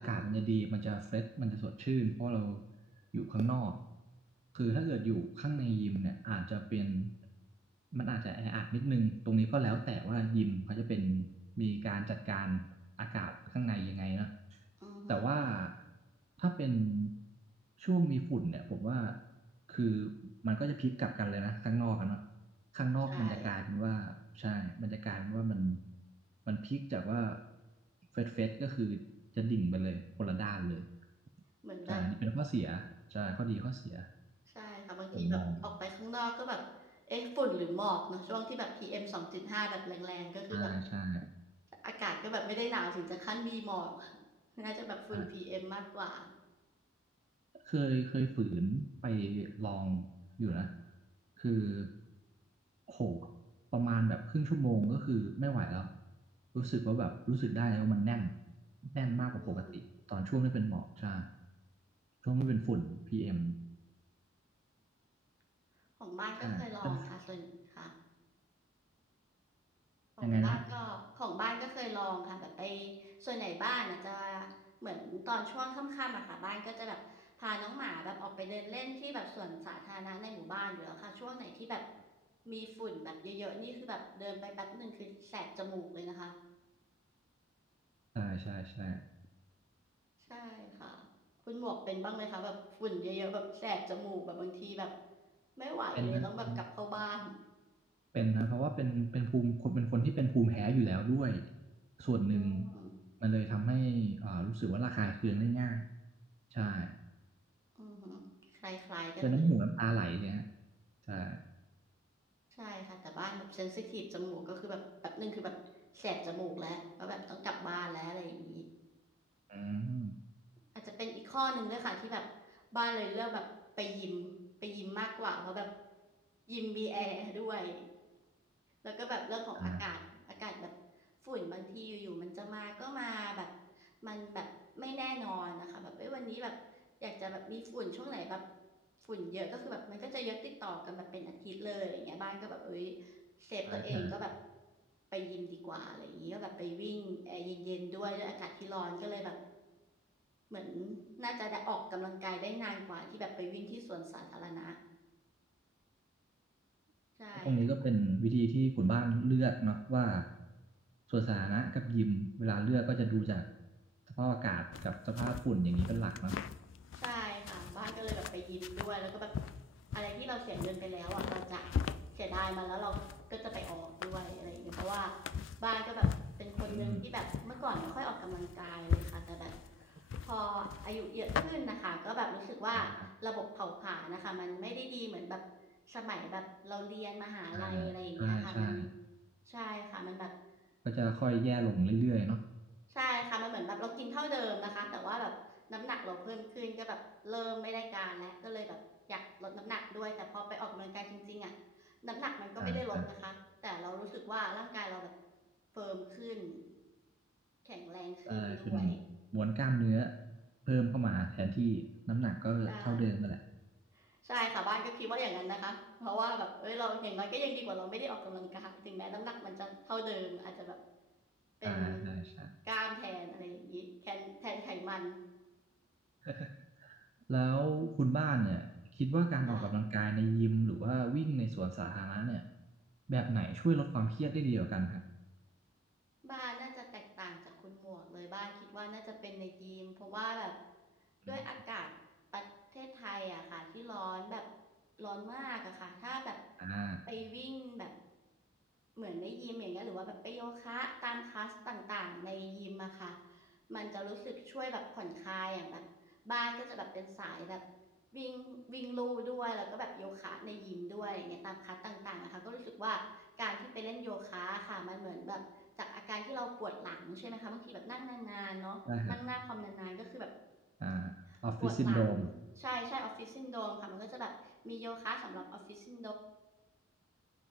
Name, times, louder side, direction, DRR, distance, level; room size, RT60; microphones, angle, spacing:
voice 1, 0.0-2.6 3.1-3.8 4.5-7.1 7.9-11.3 11.6-12.7 13.0-14.6 15.1-15.9 16.4-17.1 17.8-19.2 19.7-22.3 22.7-25.8 26.5-27.4 28.1-29.0 29.3-30.9 31.9-34.1 35.1-35.6 40.5-41.3 45.1-45.3 47.6-50.1 50.4-50.7 51.4-51.9 52.9-53.3 53.7-55.9 56.5-58.4 58.9-59.8 60.1-61.3 62.2-63.6 66.4-67.1 70.2-70.6 88.2-89.0 95.9-96.6 98.1-101.4 102.0-102.7 103.2-105.9 106.5-107.0 109.2-110.5 111.1-111.5 119.5-120.2 129.5-129.8 143.7-144.1 157.4-160.3 161.1-163.5 164.2-166.4 176.6-177.0 182.7-183.1 187.5-188.9 190.8-192.4 202.6-203.1 208.3-208.9 209.3-210.1 210.7-213.4 221.6-222.6 226.2-226.5 226.8-227.0 227.3-232.4 233.1-235.0 241.3-241.4 246.6-247.0 268.9-269.2 270.8-272.3, right 3 dB, 35° right, 8 dB, 0.3 m, -34 dB
voice 2, 14.8-15.3 23.1-23.5 31.6-32.0 34.5-36.6 37.1-40.7 41.8-44.1 44.6-46.3 59.1-59.8 62.7-62.8 66.0-67.9 70.2-74.5 74.8-81.8 82.4-86.3 90.3-91.1 91.5-94.9 95.6-97.4 102.3-103.0 107.8-108.2 108.5-109.5 112.6-115.5 115.9-118.6 120.8-123.4 123.8-124.3 124.6-125.7 126.5-127.9 128.8-130.7 131.2-133.5 133.8-134.5 134.7-136.5 137.0-138.4 139.1-144.3 145.1-149.3 150.5-154.7 157.2-157.5 166.9-169.3 169.9-171.6 172.1-173.0 173.3-176.1 176.4-179.5 179.8-185.4 185.9-188.9 189.5-190.3 192.9-195.3 195.7-197.0 197.2-198.8 199.1-201.5 201.8-203.4 203.6-205.1 205.7-206.7 207.6-209.0 212.7-213.1 214.0-220.8 221.6-222.1 222.6-225.2 229.5-229.7 236.2-240.5 241.3-241.9 242.3-242.4 242.7-244.4 245.0-246.4 247.1-247.9 249.0-255.8 256.2-257.6 258.1-265.4 265.8-270.3 271.6-276.1, right 1 dB, 15° right, 1 dB, 1.4 m, -42 dB
sound 1, 164.7-181.4, left 6 dB, 80° left, 0.3 m, -40 dB
9.3 x 5.8 x 4.4 m, 1.1 s
head